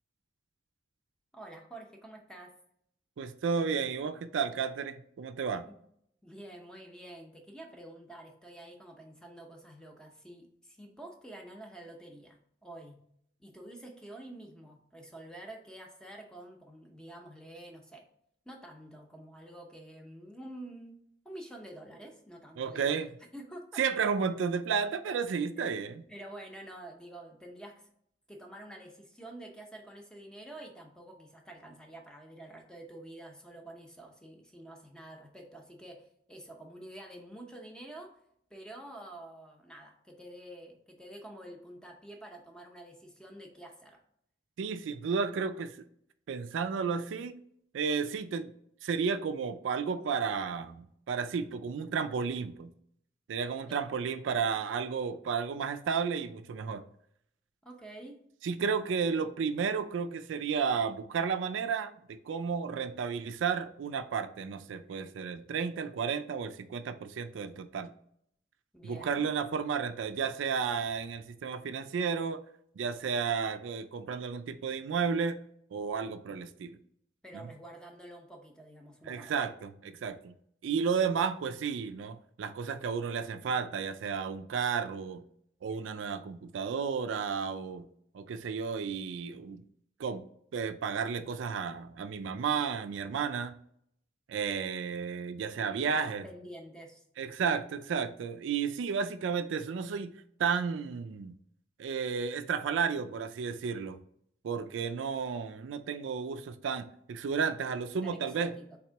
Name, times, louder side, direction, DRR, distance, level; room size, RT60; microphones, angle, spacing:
voice 1, 1.3-2.6 5.7-5.8 6.2-13.0 13.4-18.0 18.5-21.0 21.2-23.0 23.3-23.8 26.1-27.8 28.3-38.2 38.5-44.0 53.7-54.1 57.6-58.2 68.7-69.3 77.2-79.3 95.6-97.0 108.0-108.8, right 1 dB, 5° left, 2 dB, 0.6 m, -48 dB
voice 2, 3.2-5.7 22.6-23.1 23.8-26.0 44.6-45.8 46.3-47.4 47.7-48.5 48.8-52.7 53.3-56.8 58.4-67.9 68.8-72.4 72.8-75.4 75.7-76.8 79.0-80.3 80.6-85.2 85.6-87.9 88.1-89.6 90.0-90.2 90.5-93.5 94.3-96.2 97.2-100.1 100.4-101.3 101.8-104.0 104.4-108.5, right 6 dB, 80° right, 9 dB, 0.3 m, -32 dB
3.5 x 2.9 x 4.4 m, 0.69 s
head